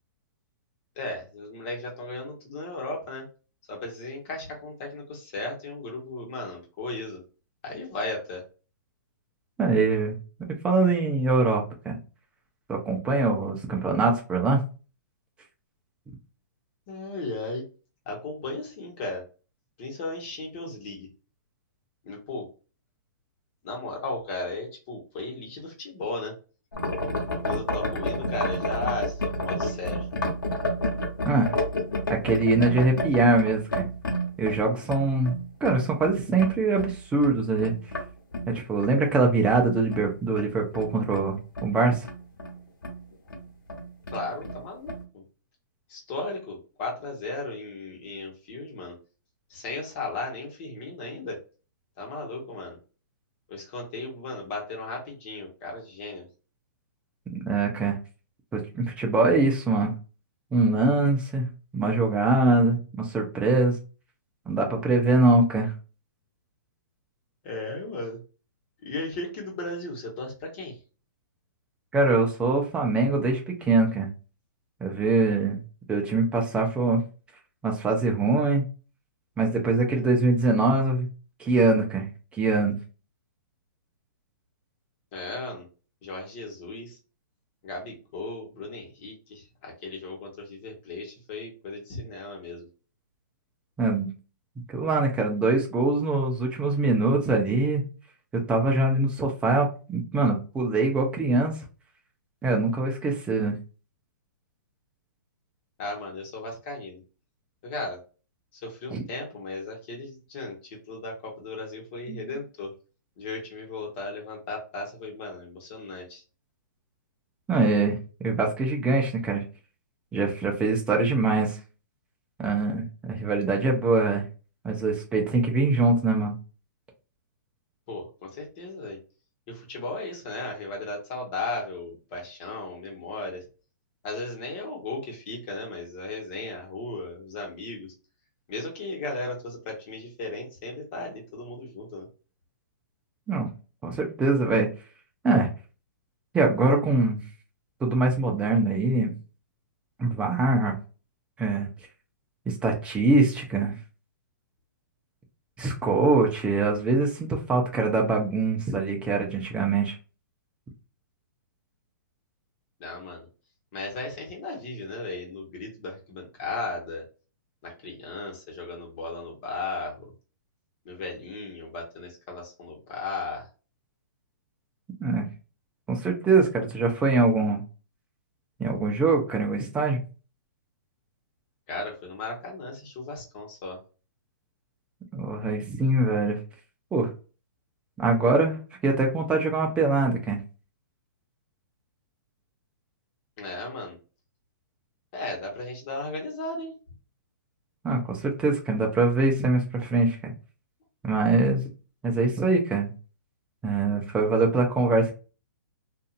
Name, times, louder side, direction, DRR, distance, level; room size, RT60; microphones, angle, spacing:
voice 1, 1.0-3.3 3.7-7.2 7.6-8.4 16.9-17.7 18.0-19.2 19.8-21.1 22.0-22.5 23.6-26.3 27.3-30.1 44.1-45.2 45.9-49.0 49.5-51.4 52.0-52.8 53.5-56.3 67.4-68.2 68.8-70.8 85.1-85.7 86.0-87.0 87.6-92.7 105.8-107.0 107.6-108.0 108.5-112.7 113.2-116.2 127.9-129.0 129.5-133.4 134.0-137.9 138.5-142.1 162.8-163.3 163.7-167.0 167.6-170.1 170.8-173.5 181.7-183.8 193.4-194.0 195.1-196.8, left 2 dB, 35° left, 0 dB, 1.4 m, -35 dB
voice 2, 9.6-10.2 10.5-12.0 12.7-14.6 31.2-31.5 32.1-33.9 34.4-37.7 38.5-42.0 57.3-58.0 58.5-59.9 60.5-63.8 64.5-65.7 71.9-74.1 74.8-75.6 75.9-77.0 77.6-78.6 79.4-81.1 81.4-82.1 82.4-82.8 93.8-94.1 94.7-97.8 98.3-101.5 102.4-103.6 108.9-109.0 112.1-112.2 117.5-119.4 120.1-121.6 122.4-124.2 124.6-126.4 143.3-143.5 143.8-144.7 145.2-145.5 146.3-147.2 147.8-149.1 150.0-150.8 151.4-151.7 152.5-153.8 155.6-160.0 175.0-175.3 175.9-177.6 178.6-180.0 185.1-186.4 186.9-187.1 188.0-190.4 197.8-200.3 201.0-201.7 202.0-202.9 203.6-205.1, right 3 dB, 10° right, 1 dB, 0.7 m, -23 dB
sound 1, 26.7-38.0 38.3-41.7 42.0-42.5 42.8-43.0 43.3-43.4 43.7-44.6 44.9-45.0, left 1 dB, 90° left, 1.0 m, -30 dB
2.7 x 2.6 x 2.5 m, 0.33 s
hypercardioid pair, 150°, 11 cm